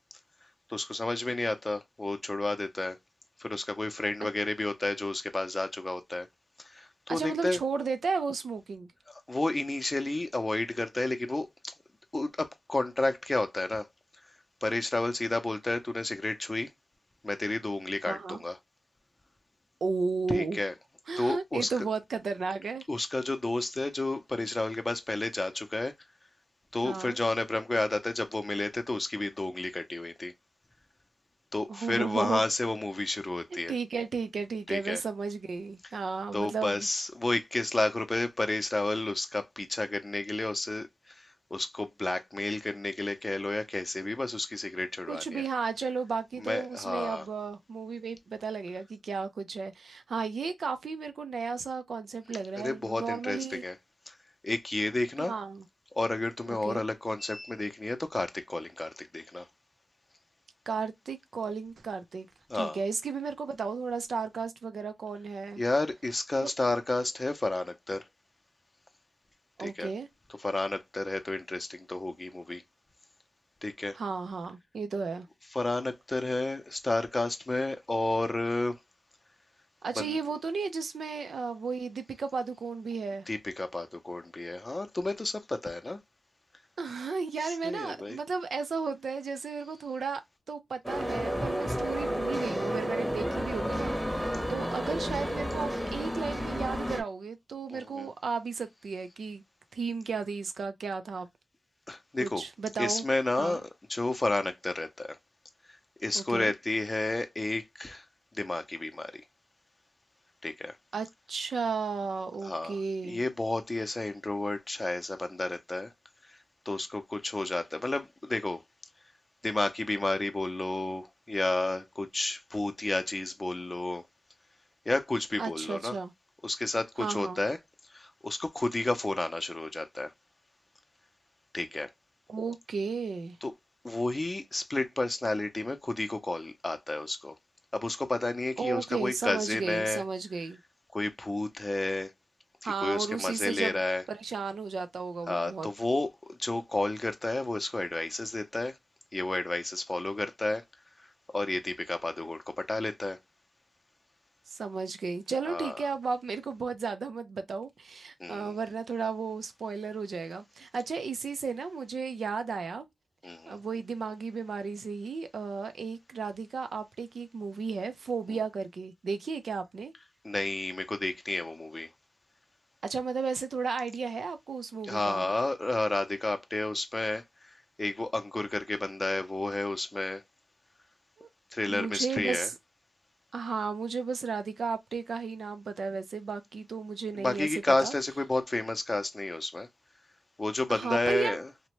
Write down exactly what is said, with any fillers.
तो उसको समझ में नहीं आता, वो छुड़वा देता है। फिर उसका कोई फ्रेंड अ- वगैरह भी होता है जो उसके पास जा चुका होता है, तो वो अच्छा, देखता मतलब है। छोड़ देता है वो स्मोकिंग? वो इनिशियली अवॉइड करता है, लेकिन वो वो- अब कॉन्ट्रैक्ट क्या होता है ना, परेश रावल सीधा बोलता है तूने सिगरेट छुई, मैं तेरी दो उंगली हाँ काट हाँ। दूंगा। ठीक ओ, है। तो ये तो उसका बहुत खतरनाक है। उसका जो दोस्त है जो परेश रावल के पास पहले जा चुका है, तो फिर हाँ। जॉन अब्राहम को याद आता है जब वो मिले थे तो उसकी भी दो उंगली कटी हुई थी। तो फिर वहां से वो मूवी शुरू होती है। ठीक है ठीक है ठीक है, ठीक मैं है। समझ गई। हाँ तो बस, मतलब। वो इक्कीस लाख रुपए परेश रावल उसका पीछा करने के लिए, उससे उसको ब्लैकमेल करने के लिए कह लो या कैसे भी, बस उसकी सिगरेट कुछ छुड़वानी भी, है। हाँ चलो, बाकी तो मैं उसमें हाँ। अब मूवी में पता लगेगा कि क्या कुछ है। हाँ, ये काफी मेरे को नया सा कॉन्सेप्ट लग रहा अरे है बहुत इंटरेस्टिंग नॉर्मली। है। एक ये देखना, हाँ। और अगर तुम्हें और ओके। अलग कॉन्सेप्ट में देखनी है तो कार्तिक कॉलिंग कार्तिक देखना। कार्तिक कॉलिंग कार्तिक, ठीक हाँ। है, इसकी भी मेरे को बताओ थोड़ा, स्टार कास्ट वगैरह कौन है? यार इसका तो स्टार कास्ट है फरहान अख्तर। ठीक है। ओके। तो फरहान अख्तर है तो इंटरेस्टिंग तो होगी मूवी। ठीक है। हाँ हाँ, ये तो है। फरहान अख्तर है स्टार कास्ट में, और अच्छा, बन ये वो तो नहीं है जिसमें अ, वो ये दीपिका पादुकोण भी है? दीपिका पादुकोण भी है। हाँ तुम्हें तो सब पता है ना। यार मैं ना, सही है भाई। मतलब ऐसा होता है जैसे मेरे को थोड़ा तो पता है, पर मैं स्टोरी भूल गई हूँ, अगर मैंने देखी भी होगी ना। तो अगर शायद मेरे को आप एक लाइन में याद कराओगे तो मेरे को आ भी सकती है कि थीम क्या थी इसका, क्या था। देखो, कुछ बताओ। इसमें ना हाँ। जो फरहान अख्तर रहता है, इसको ओके। रहती है एक दिमागी बीमारी। ठीक है। अच्छा। ओके। हाँ, ये बहुत ही ऐसा इंट्रोवर्ट शाय सा बंदा रहता है। तो उसको कुछ हो जाता है, मतलब देखो, दिमागी बीमारी बोल लो या कुछ भूत या चीज बोल लो या कुछ भी बोल अच्छा लो ना, अच्छा। उसके साथ हाँ कुछ हाँ। होता है। उसको खुद ही का फोन आना शुरू हो जाता है। ठीक है। ओके। तो वही स्प्लिट पर्सनालिटी में खुद ही को कॉल आता है उसको। अब उसको पता नहीं है कि ये उसका ओके, कोई समझ कजिन गई है, समझ गई। कोई भूत है, कि कोई हाँ, और उसके उसी मजे से ले जब रहा है। परेशान हो जाता होगा वो हाँ, तो बहुत। वो जो कॉल करता है वो इसको एडवाइसेस देता है, ये वो एडवाइसेस फॉलो करता है, और ये दीपिका पादुकोण को पटा लेता है। समझ गई, चलो ठीक है, हाँ। अब आप मेरे को बहुत ज्यादा मत बताओ। अ, हम्म। वरना थोड़ा वो स्पॉइलर हो जाएगा। अच्छा, इसी से ना मुझे याद आया। अ, हम्म। वही दिमागी बीमारी से ही अ, एक राधिका आप्टे की एक मूवी है हम्म। फोबिया करके, देखिए क्या आपने? नहीं, मेरे को देखनी है वो मूवी। अच्छा, मतलब ऐसे थोड़ा आइडिया है आपको उस मूवी हाँ का? हाँ, रा- राधिका आप्टे है उसमें। एक वो अंकुर करके बंदा है वो है उसमें। थ्रिलर मुझे मिस्ट्री है। बस, हाँ मुझे बस राधिका आप्टे का ही नाम पता है, वैसे बाकी तो मुझे नहीं बाकी की ऐसे कास्ट पता। ऐसे कोई बहुत फेमस कास्ट नहीं है उसमें। वो जो बंदा हाँ पर यार, है।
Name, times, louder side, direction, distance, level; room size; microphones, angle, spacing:
voice 1, 0.7-3.0 3.4-6.3 6.6-7.6 9.1-11.7 12.1-13.9 14.6-16.7 17.2-18.6 20.3-20.7 21.2-21.7 22.9-25.9 26.7-30.3 31.5-33.7 34.7-35.0 36.3-45.4 46.4-47.3 52.6-53.8 54.1-54.2 54.4-55.3 55.9-59.5 62.5-62.8 65.6-68.0 69.6-69.9 70.4-72.6 73.6-74.0 75.5-78.8 80.0-80.2 83.3-86.0 87.4-88.2 94.2-94.5 97.7-98.1 101.9-102.4 102.8-105.2 106.0-108.0 108.3-109.2 110.4-110.8 112.4-112.8 113.0-115.9 116.2-116.4 116.7-118.6 119.4-124.0 124.9-126.0 126.4-127.6 127.9-130.1 131.5-131.9 133.4-133.5 133.8-137.3 137.7-140.0 140.9-142.1 142.6-144.0 145.3-148.8 149.1-150.6 151.0-153.2 155.5-155.8 158.2-158.6 163.2-163.6 168.3-168.4 170.2-171.9 174.8-180.2 181.5-182.5 187.1-189.7 190.4-191.5, left 2 dB, 35° left, 0.6 m, -31 dB
voice 2, 7.1-8.9 18.1-18.4 19.8-20.6 21.1-22.9 26.8-27.2 31.7-32.4 33.7-36.9 45.1-53.6 55.2-55.6 56.5-56.8 60.7-62.3 62.5-65.6 66.4-66.5 69.6-70.1 74.0-75.3 79.8-83.3 86.8-90.2 90.5-99.4 99.7-101.3 102.2-103.0 103.4-103.6 106.1-106.5 110.9-113.2 125.4-126.1 127.0-127.4 132.3-133.4 138.6-140.6 142.6-143.8 144.1-145.7 154.5-162.9 163.5-169.9 172.8-175.3 181.2-181.3 181.7-182.5 183.3-187.5 187.8-187.9 190.7-191.4, right 5 dB, 85° right, 0.4 m, -34 dB
sound 1, 90.8-97.0, equal, 5° right, 0.9 m, -31 dB
2.7 x 2.1 x 3.0 m
cardioid pair, 55°, 0 cm